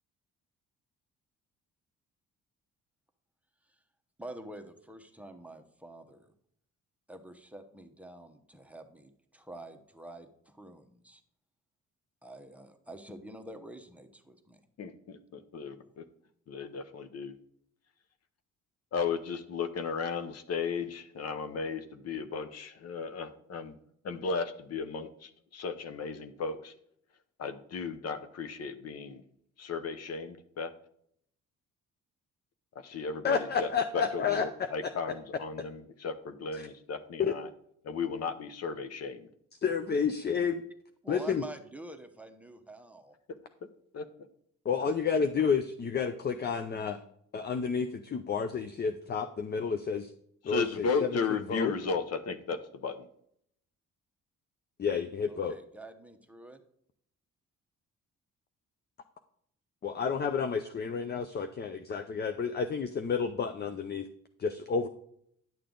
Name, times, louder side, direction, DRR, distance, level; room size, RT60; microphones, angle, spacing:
voice 1, 4.2-6.3 7.1-11.2 12.2-14.6 15.7-15.9 41.0-43.1 55.3-56.6, right 1 dB, 5° right, 5 dB, 1.0 m, -47 dB
voice 2, 14.8-16.0 16.5-17.4 18.9-23.8 24.0-26.7 27.4-29.2 29.6-30.7 32.7-37.5 37.8-39.3 43.9-44.0 50.5-53.1, left 5 dB, 55° left, 9 dB, 0.9 m, -35 dB
voice 3, 33.2-34.9 37.2-37.3 39.6-40.6 41.1-41.4 44.6-47.0 47.3-50.1 50.4-51.7 54.8-55.6 59.8-64.1 64.4-64.9, left 6 dB, 35° left, 8 dB, 0.6 m, -30 dB
10.5 x 6.7 x 3.8 m, 0.69 s
cardioid pair, 90°, 30 cm